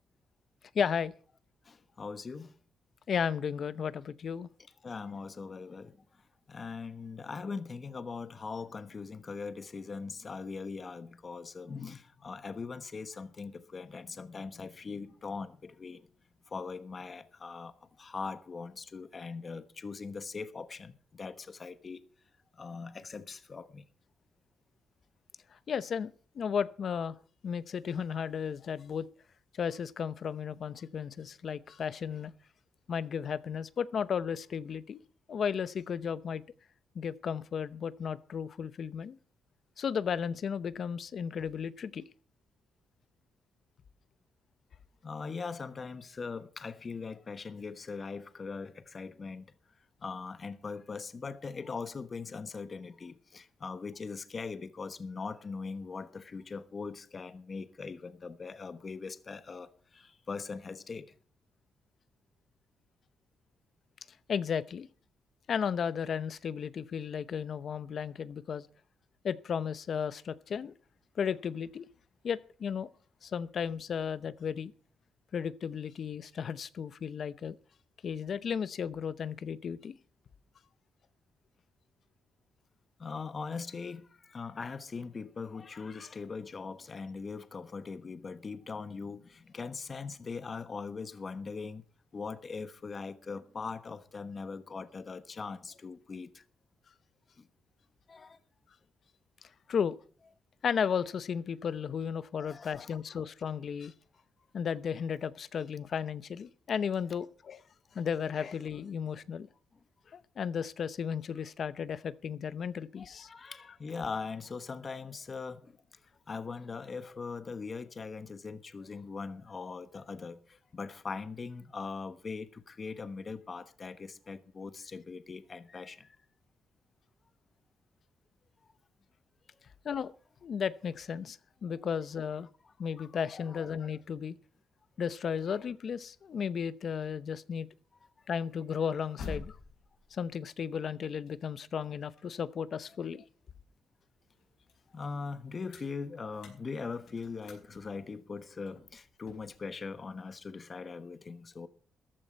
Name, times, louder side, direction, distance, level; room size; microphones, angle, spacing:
voice 1, 0.7-1.1 3.1-4.5 25.7-27.2 27.4-29.1 29.6-32.3 32.9-35.0 35.3-36.4 36.9-39.2 39.8-42.0 64.3-64.9 65.5-68.7 69.2-70.7 71.2-71.8 72.2-72.9 73.2-74.7 75.3-77.6 78.0-79.9 99.7-100.0 100.6-103.9 104.5-107.6 107.9-109.5 110.1-113.3 129.8-130.1 130.4-132.5 132.8-134.3 135.0-137.7 138.3-139.6 140.1-143.2, left 7 dB, 60° left, 0.7 m, -34 dB
voice 2, 1.6-2.5 4.8-6.0 6.5-16.1 16.5-22.0 22.5-23.9 45.0-49.5 50.0-61.1 83.0-91.8 92.1-96.4 97.4-97.5 98.1-98.4 102.4-102.9 113.0-115.8 116.3-126.2 133.3-133.6 144.9-151.7, left 4 dB, 40° left, 1.2 m, -41 dB
sound 1, 139.1-143.8 144.2-149.6, left 4 dB, 80° left, 4.6 m, -49 dB
14.5 x 12.0 x 4.6 m
cardioid pair, 80°, 0 cm